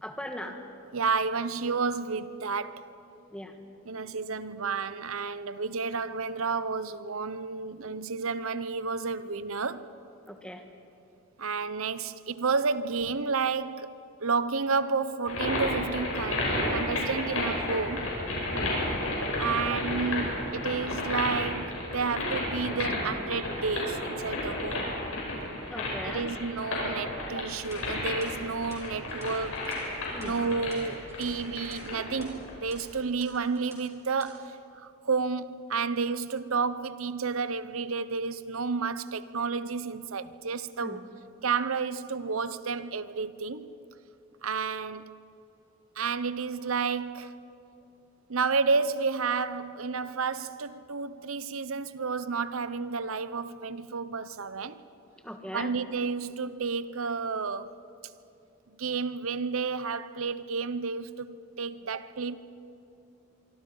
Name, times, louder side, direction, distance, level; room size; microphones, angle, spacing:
voice 1, 0.0-0.6 3.3-3.6 10.3-10.6 18.5-18.7 25.7-26.3 30.1-30.3 40.8-41.0 55.2-55.7, equal, 5° left, 1.6 m, -39 dB
voice 2, 0.9-2.9 3.8-9.9 11.4-13.9 14.2-18.1 19.4-24.9 26.0-29.8 30.2-41.0 41.4-43.8 44.4-45.1 46.0-47.3 48.3-54.8 55.5-57.7 58.7-62.3, right 4 dB, 80° right, 0.8 m, -31 dB
sound 1, 15.3-32.8, left 1 dB, 75° left, 6.9 m, -32 dB
sound 2, 27.5-31.8 32.0-32.2 32.7-32.8 33.2-33.8 34.0-34.3, right 2 dB, 15° right, 5.3 m, -53 dB
25.5 x 24.5 x 5.5 m
head